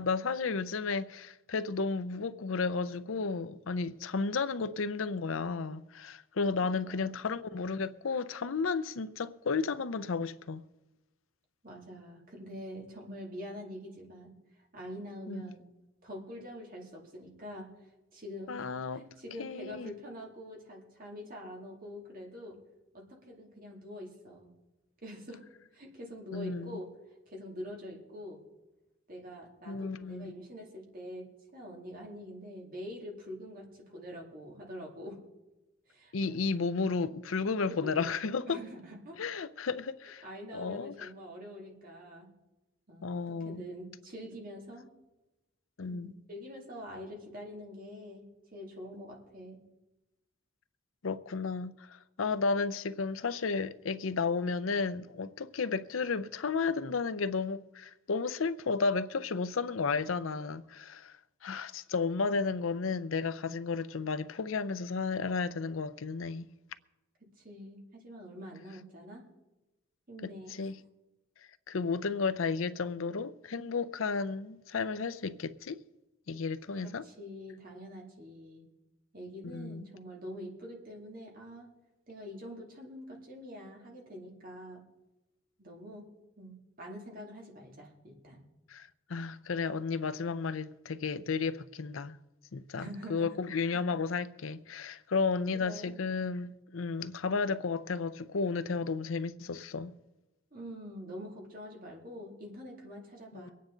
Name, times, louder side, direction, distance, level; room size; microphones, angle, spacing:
voice 1, 0.0-10.6 15.3-15.5 18.5-19.0 19.4-19.9 26.3-26.8 29.7-30.3 36.1-38.6 39.2-40.2 40.5-41.1 43.0-43.7 45.8-46.2 51.0-61.1 61.4-66.5 70.2-70.8 71.7-75.8 76.3-77.0 79.4-79.9 88.7-92.2 92.5-99.9 103.3-103.5, left 4 dB, 90° left, 0.6 m, -33 dB
voice 2, 6.6-7.1 11.6-14.3 14.7-15.7 16.0-17.8 18.1-18.7 18.9-22.6 22.9-24.5 25.0-25.4 25.7-26.9 27.3-28.4 29.1-35.2 35.9-36.3 37.7-38.2 38.5-39.2 40.2-42.3 42.9-44.9 45.9-48.3 48.5-49.6 67.2-69.3 70.1-70.7 76.8-78.6 79.1-81.7 82.1-84.8 85.6-86.1 86.4-88.4 92.8-93.4 95.5-96.0 100.5-103.5, equal, 45° right, 2.5 m, -45 dB
23.5 x 9.4 x 3.9 m
head